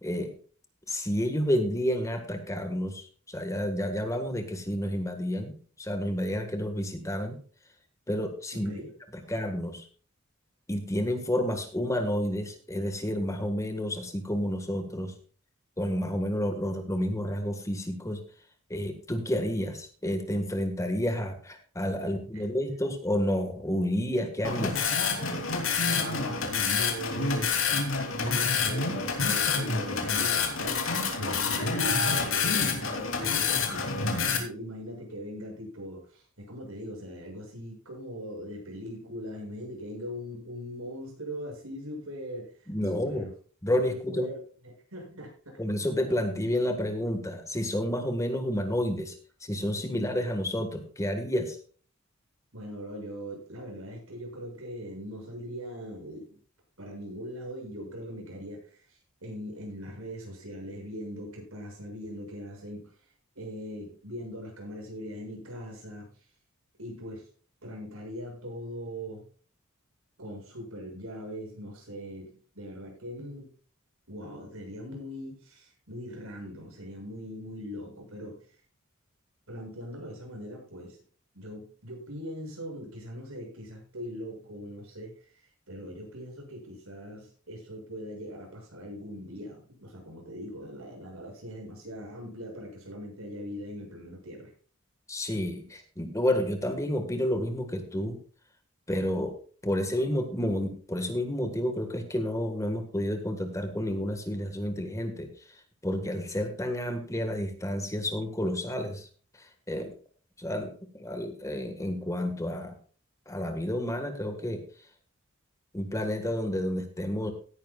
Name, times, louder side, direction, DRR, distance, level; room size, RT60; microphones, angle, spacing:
voice 1, 0.0-0.3 0.9-7.4 8.1-8.8 9.1-9.8 10.7-15.1 15.8-18.2 18.7-24.8 42.7-43.3 43.6-44.3 45.6-51.6 95.1-98.2 98.9-99.4 99.6-109.1 109.3-109.9 110.4-112.7 113.3-114.6 115.7-117.3, equal, 15° left, 6 dB, 1.6 m, -30 dB
voice 2, 8.5-8.9 22.0-22.5 25.8-27.6 28.1-43.3 43.8-44.4 44.6-45.6 52.5-56.4 56.8-66.3 66.8-67.3 67.6-69.3 70.2-73.5 74.1-78.6 79.5-81.0 81.3-94.5, equal, 85° right, 1 dB, 6.9 m, -41 dB
sound 1, 24.4-34.4, left 5 dB, 70° left, 2.9 m, -27 dB
17.0 x 10.5 x 2.4 m, 0.42 s
head